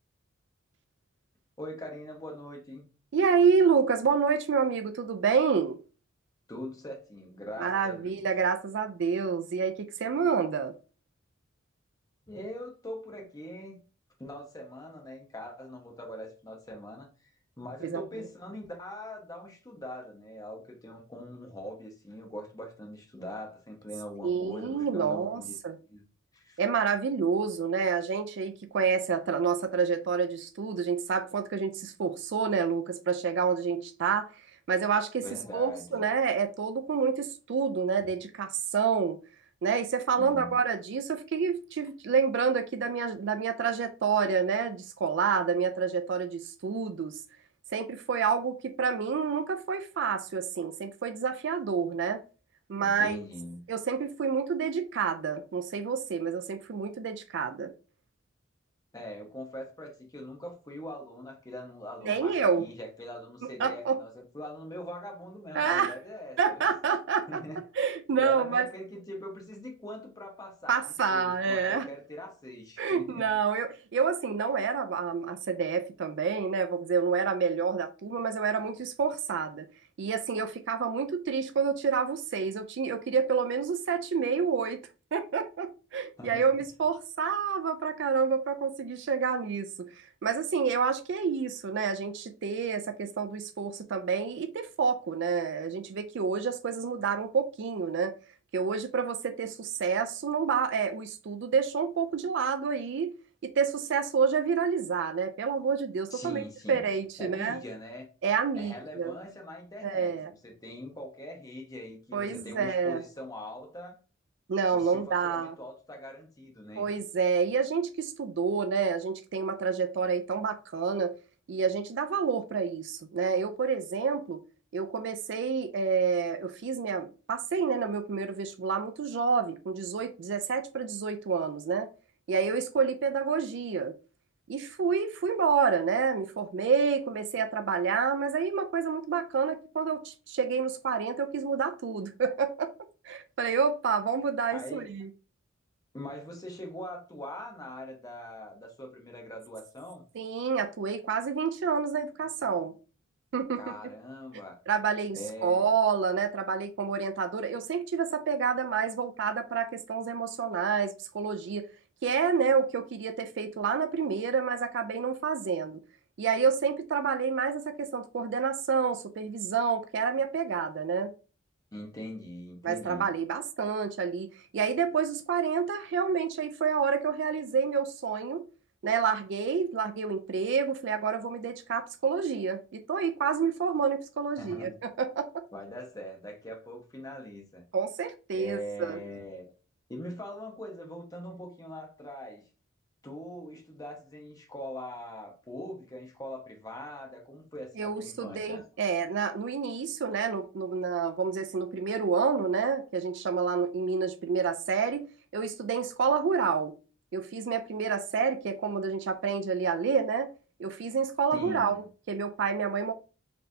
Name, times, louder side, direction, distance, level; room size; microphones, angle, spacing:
voice 1, 1.6-2.8 6.5-8.2 12.3-13.8 14.2-17.1 17.6-25.6 25.9-26.0 26.3-26.6 35.2-36.0 40.2-40.6 52.8-53.6 58.9-66.6 67.3-67.6 68.2-70.8 71.1-73.2 86.2-86.5 106.1-106.8 107.2-108.1 108.5-114.0 114.7-116.8 144.5-144.9 145.9-150.0 153.6-154.6 155.1-155.7 171.7-173.0 184.4-184.7 185.5-187.6 188.3-189.5 189.9-192.4 193.0-198.6 211.3-211.8, equal, 20° left, 0.9 m, -42 dB
voice 2, 3.1-5.8 7.6-10.7 17.8-18.0 24.2-25.8 26.6-34.3 34.7-35.3 35.5-39.2 39.6-47.2 47.7-52.2 52.7-53.2 53.7-57.7 62.0-62.7 63.6-64.0 65.5-66.0 66.4-68.7 70.7-71.9 72.8-79.7 80.0-84.8 85.1-89.9 90.2-98.2 98.5-103.1 103.4-107.6 108.2-109.1 109.8-110.3 112.1-113.1 114.5-115.5 116.8-121.1 121.5-124.4 124.7-131.9 132.3-133.9 134.5-142.7 143.0-145.1 150.1-152.7 153.3-153.8 154.7-161.7 162.0-165.8 166.2-171.1 172.6-174.3 174.5-178.5 178.8-185.5 187.7-189.0 197.8-206.7 207.1-210.3 210.6-212.9, right 6 dB, 65° right, 0.4 m, -28 dB
4.2 x 3.3 x 2.7 m
head